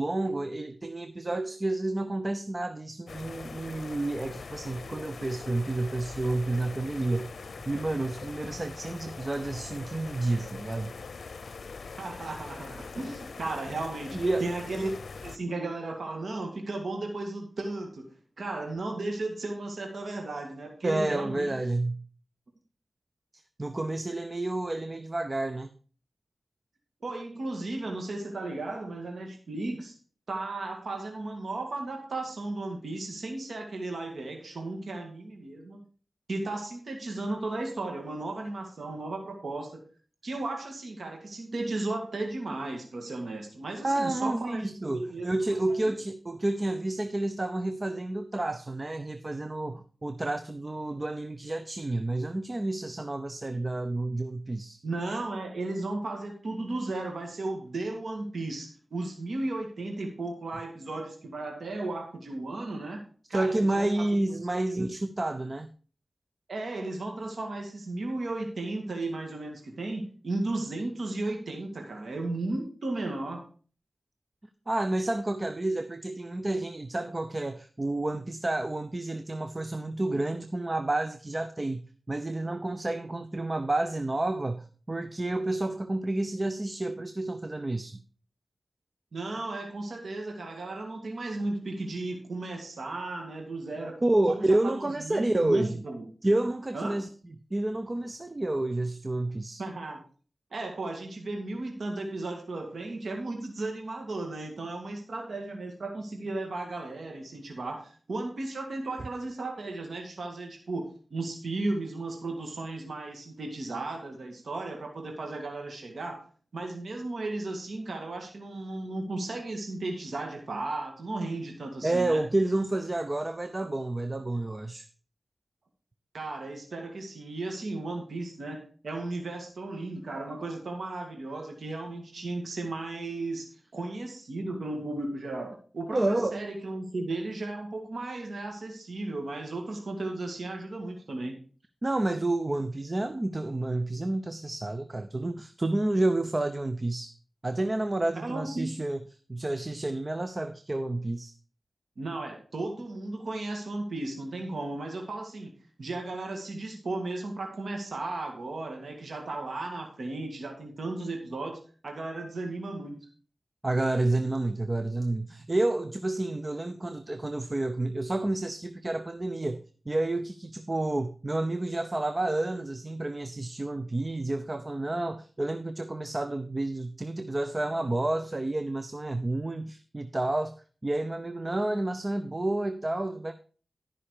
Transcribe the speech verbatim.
longo, ele tem episódios que às vezes não acontece nada. Isso me, me- é que, tipo assim, quando eu fiz One Piece, eu fiz One Piece na pandemia. E, mano, os primeiros setecentos episódios eu assisti em quinze dias, tá ligado? Cara, realmente, E, tem aquele assim que a galera fala, não, fica bom depois do tanto. Cara, não deixa de ser uma certa verdade, né? Porque é, é realmente. verdade. No começo ele é meio, ele é meio devagar, né? Pô, inclusive, eu não sei se você tá ligado, mas a Netflix tá fazendo uma nova adaptação do One Piece, sem ser aquele live action, um que é anime mesmo, que tá sintetizando toda a história, uma nova animação, uma nova proposta, que eu acho assim, cara, que sintetizou até demais, pra ser honesto. Mas Ah, assim, eu só não vi falar de isso. tudo Eu mesmo ti- o que eu, não. ti- o que eu tinha visto é que eles estavam refazendo o traço, né? Refazendo o traço do, do anime que já tinha, mas eu não tinha visto essa nova série da, do, de One Piece. Não, é, eles vão fazer tudo do zero, vai ser o The One Piece. Os mil e oitenta e pouco lá episódios que vai até o arco de Wano, né? Só Cara, que eles vão fazer mais, tudo mais do zero. enxutado, né? É, eles vão transformar esses mil e oitenta aí, mais ou menos, que tem, em duzentos e oitenta, cara. É muito menor. Ah, mas sabe qual que é a brisa? É porque tem muita gente, sabe qual que é? O One Piece, tá- o One Piece ele tem uma força muito grande com a base que já tem, mas eles não conseguem construir uma base nova porque o pessoal fica com preguiça de assistir, é por isso que eles estão fazendo isso. Não, é com certeza, cara. A galera não tem mais muito pique de começar, né, do zero. Pô, Como já eu tá não nos mil começaria hoje. anos. Se eu nunca Hã? tivesse assistido, eu não começaria hoje a assistir One Piece. É, pô, a gente vê mil e tantos episódios pela frente, é muito desanimador, né? Então é uma estratégia mesmo para conseguir levar a galera, incentivar. O One Piece já tentou aquelas estratégias, né? De fazer, tipo, uns filmes, umas produções mais sintetizadas da história para poder fazer a galera chegar. Mas mesmo eles assim, cara, eu acho que não, não, não conseguem sintetizar de fato, não rende tanto assim, É, o né? que eles vão fazer agora vai dar bom, vai dar bom, eu acho. Cara, eu espero que sim. E assim, o One Piece, né? É um universo tão lindo, cara, uma coisa tão maravilhosa que realmente tinha que ser mais conhecido pelo público geral. O própria Não, série que lançou dele já é um pouco mais, né, acessível, mas outros conteúdos assim ajudam muito também. não, mas o One Piece é muito, o One Piece é muito acessado, cara. Todo, todo mundo já ouviu falar de One Piece. Até minha namorada Ah, que não não, assiste, só assiste anime, ela sabe o que que é One Piece. Não, é, todo mundo conhece One Piece, não tem como, mas eu falo assim, de a galera se dispor mesmo para começar agora, né, que já tá lá na frente, já tem tantos episódios, a galera desanima muito. A galera desanima muito, a galera desanima muito. Eu, tipo assim, eu lembro quando, quando eu fui, eu, come- eu só comecei a assistir porque era pandemia. E aí o que que, tipo, meu amigo já falava há anos, assim, pra mim assistir One Piece, e eu ficava falando, não, eu lembro que eu tinha começado desde os trinta episódios, foi uma bosta, aí a animação é ruim e tal. E aí meu amigo, não, a animação é boa e tal,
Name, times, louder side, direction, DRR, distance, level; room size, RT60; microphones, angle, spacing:
voice 1, 0.0-7.3 7.6-10.9 14.1-14.6 20.8-22.0 23.3-25.7 43.8-54.8 63.3-65.7 74.7-81.8 82.1-88.0 94.0-95.8 96.2-97.1 97.5-99.6 121.8-124.9 135.9-136.4 141.8-147.1 147.4-149.0 149.3-151.3 163.6-180.6 180.8-183.3, right 2 dB, 40° right, 10 dB, 0.8 m, -30 dB
sound 1, 3.1-15.4, left 4 dB, 85° left, 0.6 m, -42 dB
voice 2, 12.0-14.9 15.2-18.1 18.4-21.5 27.0-29.9 30.3-35.8 36.3-39.8 40.2-45.3 45.8-45.9 54.8-63.0 63.3-64.2 66.5-73.4 89.1-94.0 94.3-96.0 96.7-97.0 99.6-100.0 100.5-116.3 116.5-122.2 126.1-133.5 133.7-141.4 148.2-148.8 152.0-155.5 155.8-163.1, right 2 dB, 80° right, 2 dB, 2.1 m, -35 dB
13.0 x 5.7 x 4.9 m, 0.39 s
cardioid pair, 45°, 0 cm